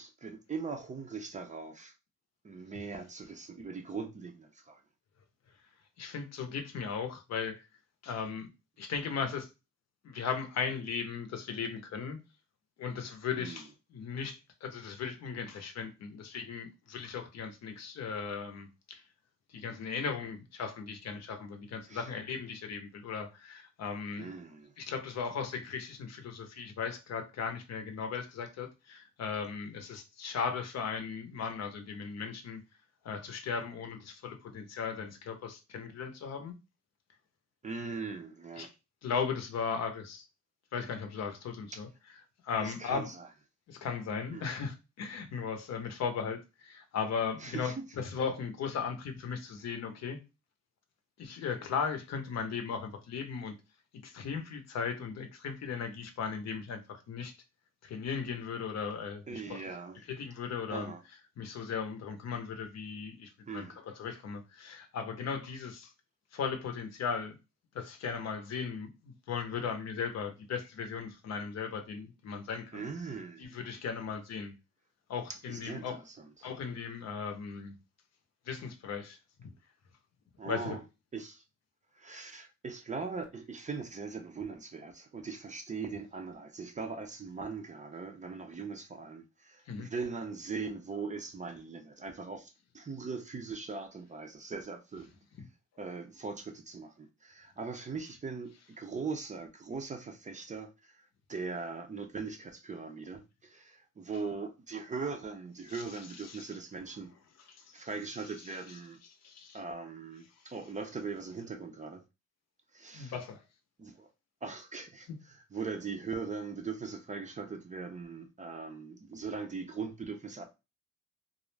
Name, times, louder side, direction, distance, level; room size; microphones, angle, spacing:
voice 1, 0.0-1.9 2.4-4.8 13.3-13.6 21.9-22.1 24.2-24.7 37.6-38.7 41.7-41.8 42.6-43.3 44.3-44.5 47.4-47.8 59.3-60.0 60.7-61.0 63.5-63.8 72.7-73.4 75.3-76.5 80.4-80.8 81.1-81.4 81.9-95.2 95.8-107.1 107.7-109.0 109.5-112.0 112.7-113.1 113.8-114.1 114.4-120.4, right 4 dB, 25° right, 0.5 m, -40 dB
voice 2, 6.0-7.6 8.0-8.5 8.8-9.5 10.0-12.2 12.8-19.0 19.5-24.3 24.8-32.6 33.0-36.6 38.6-38.7 39.0-40.2 40.7-41.9 42.4-43.1 43.7-50.2 51.2-53.5 54.0-57.3 57.8-59.6 60.1-60.9 61.4-65.9 66.3-67.4 67.7-72.8 73.4-74.5 75.1-76.0 76.4-77.8 78.5-79.2 80.4-80.8 89.7-89.9 106.3-106.4 107.7-107.8 109.2-109.6 112.9-113.4 115.1-115.2, left 6 dB, 60° left, 0.7 m, -37 dB
2.4 x 2.0 x 3.1 m
cardioid pair, 90°, 30 cm